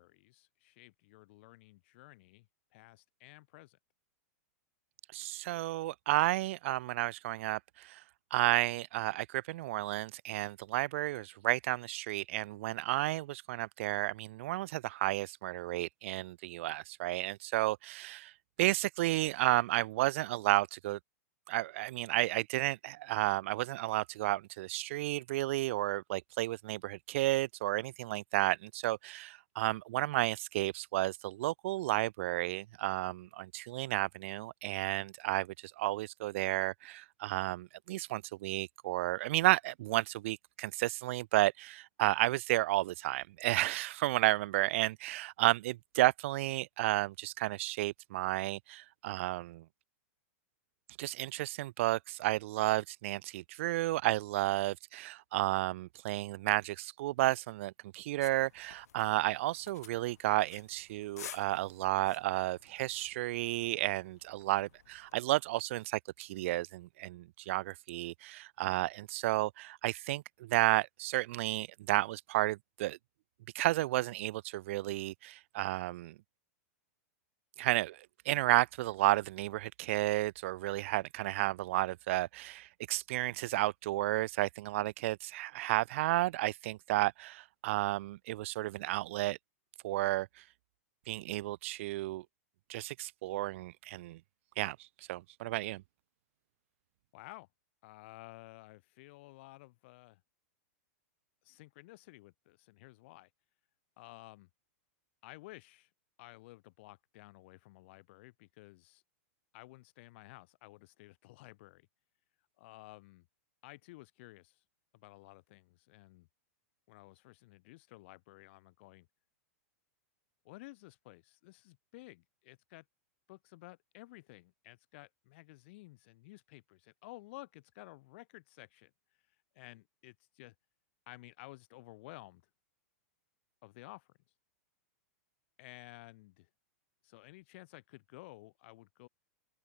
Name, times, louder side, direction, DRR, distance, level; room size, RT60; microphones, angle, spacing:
voice 1, 0.0-2.5 2.7-3.8 97.1-97.5 97.8-100.2 101.4-103.3 104.0-104.5 105.2-105.9 106.2-109.0 109.5-111.9 112.6-113.3 113.6-114.6 114.9-116.3 116.9-119.1 120.4-122.9 123.3-128.9 129.5-130.5 131.1-132.4 133.6-134.1 135.6-136.5 137.0-139.1, left 21 dB, 50° left, 1.3 m, -54 dB
voice 2, 5.1-8.0 8.3-18.3 18.6-21.0 21.5-49.6 51.0-73.0 73.5-76.2 77.6-78.0 78.3-89.4 89.8-90.4 91.1-92.2 92.7-94.2 94.6-94.8 95.1-95.8, right 17 dB, 55° right, 0.3 m, -32 dB
sound 1, 58.2-65.1, left 10 dB, 80° left, 2.2 m, -53 dB
open air
supercardioid pair, 155°, 8 cm